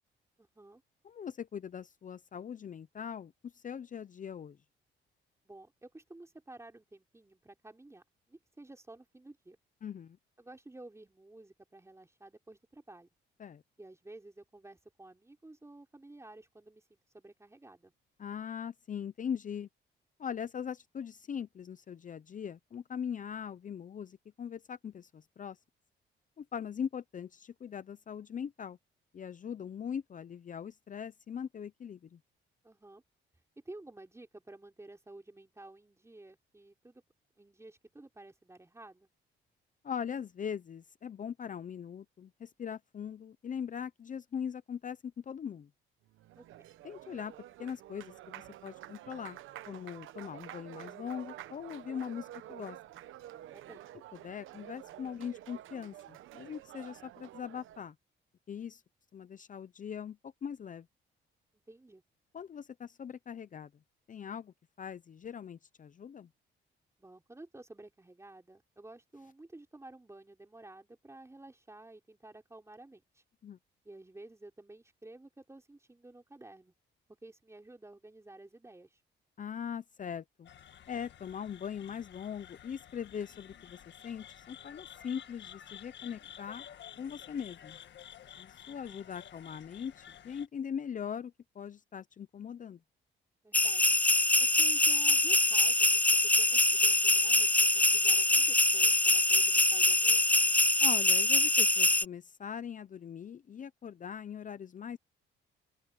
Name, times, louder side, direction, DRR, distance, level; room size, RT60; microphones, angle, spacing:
voice 1, 0.4-0.8 5.4-9.6 10.4-13.1 13.8-17.9 32.6-33.0 33.6-37.0 37.4-39.1 46.3-46.4 53.5-53.8 61.7-62.0 67.0-73.2 73.8-76.7 77.2-79.0 88.7-89.0 93.4-93.8 94.4-96.1 96.4-100.3, right 2 dB, 15° right, 4.2 m, -52 dB
voice 2, 1.0-4.6 9.8-10.2 13.4-13.6 18.2-19.7 20.2-25.6 26.4-28.8 29.1-32.2 39.8-45.7 46.8-47.3 47.6-49.4 49.7-52.8 54.2-57.9 58.5-58.8 59.1-60.9 62.3-63.7 64.1-66.3 73.4-73.6 79.4-80.5 80.9-86.6 87.0-87.8 88.4-92.8 100.8-105.0, left 8 dB, 40° left, 0.7 m, -41 dB
Applause, 46.1-57.9, right 13 dB, 80° right, 1.0 m, -49 dB
sound 1, 80.5-90.5, left 9 dB, 65° left, 1.4 m, -52 dB
sound 2, 93.5-102.0, left 2 dB, 5° left, 0.3 m, -24 dB
open air
cardioid pair, 90°, 20 cm